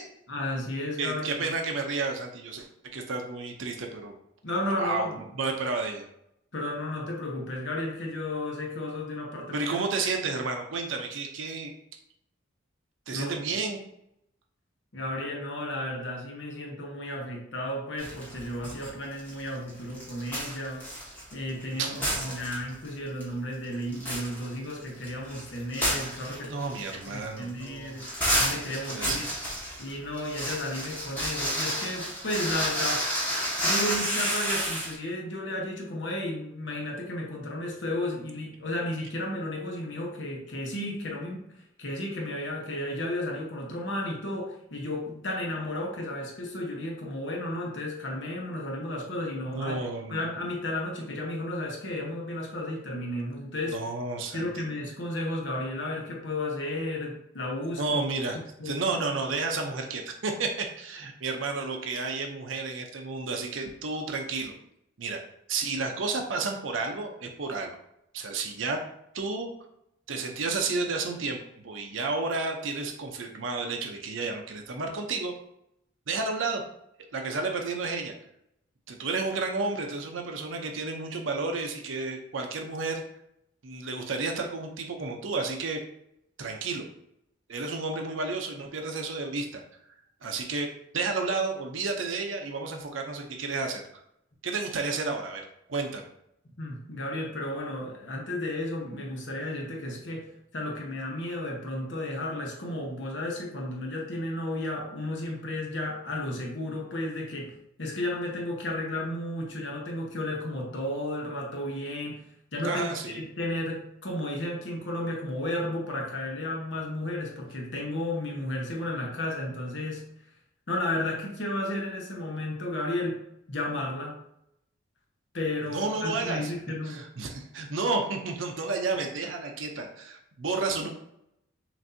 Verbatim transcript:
Así es, Qué, qué Gabriel. pena que me ría, Santi. Yo sé que estás muy triste, pero No, no, wow, no. no me esperaba de ella. Pero no, no te preocupes, Gabriel, que yo sé que vos sos de una parte Pero ¿y muy... cómo te sientes, hermano? Cuéntame, ¿qué, qué, te sientes No, bien? Gabriel, no, la verdad sí me siento muy afectado, pues, porque yo hacía planes muy a futuro con ella. Eh, teníamos como ya inclusive los nombres de, li- de los dos hijos que queríamos tener, el carro que No, mi queríamos hermano, tener, dónde queríamos ir. pues, Y no, y ella salirme con eso. Y es que, pues, la verdad, me dio mucha rabia que inclusive yo le haya dicho como, hey, imagínate que me contaron esto de vos. Y, li- o sea, ni siquiera me lo negó sin miedo que, que sí, que no me, que sí, que me había, que ella había salido con otro man y todo. Y yo tan enamorado que sabes que estoy, yo le dije como, bueno, no, entonces calmémonos, hablemos las cosas. Y no, a, no, fue a, a mitad de la noche que ella me dijo, no, sabes que dejemos bien las cosas y terminemos. Entonces, no, quiero que Santi. me des consejos, Gabriel, a ver qué puedo hacer, la busco, No, mira, te- busco. no, no, no, deja a esa mujer quieta. Mi hermano, lo que hay es mujer en este mundo, así que tú tranquilo. Mira, si las cosas pasan por algo, es por algo. O sea, si ya tú te sentías así desde hace un tiempo y ya ahora tienes confirmado el hecho de que ella ya no quiere estar mal contigo, déjala a un lado. La que sale perdiendo es ella. Tú tú eres un gran hombre, tú eres una persona que tiene muchos valores y que cualquier mujer mm, le gustaría estar con un tipo como tú, así que tranquilo. Eres un hombre muy valioso y no pierdas eso de vista. Así que déjalo a un lado, olvídate de ella y vamos a enfocarnos en qué quieres hacer. ¿Qué te gustaría hacer ahora? A ver, cuéntame. Mm, Gabriel, pero bueno, antes de eso me gustaría decirte que es que, o sea, lo que me da miedo de pronto dejarla es como, vos sabes que cuando uno ya tiene novia, uno siempre es ya a lo seguro, pues, de que es que ya no me tengo que arreglar mucho, ya no tengo que oler como todo el rato bien, ya no Ah, tengo que sí. tener, como dicen aquí en Colombia, como verbo para caerle a más mujeres, porque tengo mi mujer segura en la casa, entonces, no, la verdad que quiero hacer en este momento, Gabriel, llamarla. No, Pero no lo antes de hagas. decirte no. No, no, no la llames, déjala quieta. Borra su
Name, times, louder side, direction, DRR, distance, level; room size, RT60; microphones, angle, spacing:
voice 1, 0.3-1.5 4.4-5.3 6.5-9.8 13.1-13.3 14.9-20.8 21.3-26.6 26.9-28.1 28.4-29.3 29.8-33.1 33.6-41.4 41.8-49.8 50.1-53.8 54.3-58.0 58.6-58.8 96.6-112.2 112.5-120.1 120.7-124.2 125.3-127.1, left 1 dB, 70° left, 0 dB, 1.0 m, -33 dB
voice 2, 1.0-4.1 4.8-6.0 9.5-11.7 13.1-13.8 21.7-22.5 26.5-28.0 28.7-29.3 49.4-50.3 53.7-54.5 57.8-64.5 65.0-65.2 65.5-67.7 68.1-68.8 69.1-69.5 70.1-75.3 76.1-76.6 77.1-78.1 78.9-83.0 83.6-85.8 86.4-86.8 87.5-89.6 90.2-90.7 90.9-93.8 94.4-96.1 112.6-113.2 125.7-126.5 126.9-130.9, right 3 dB, 90° right, 3 dB, 0.7 m, -31 dB
sound 1, 18.0-18.9 19.2-21.6 21.9-22.9 23.2-23.3 23.7-34.9, equal, 10° left, 1.1 m, -31 dB
5.9 x 2.6 x 2.7 m, 0.77 s
head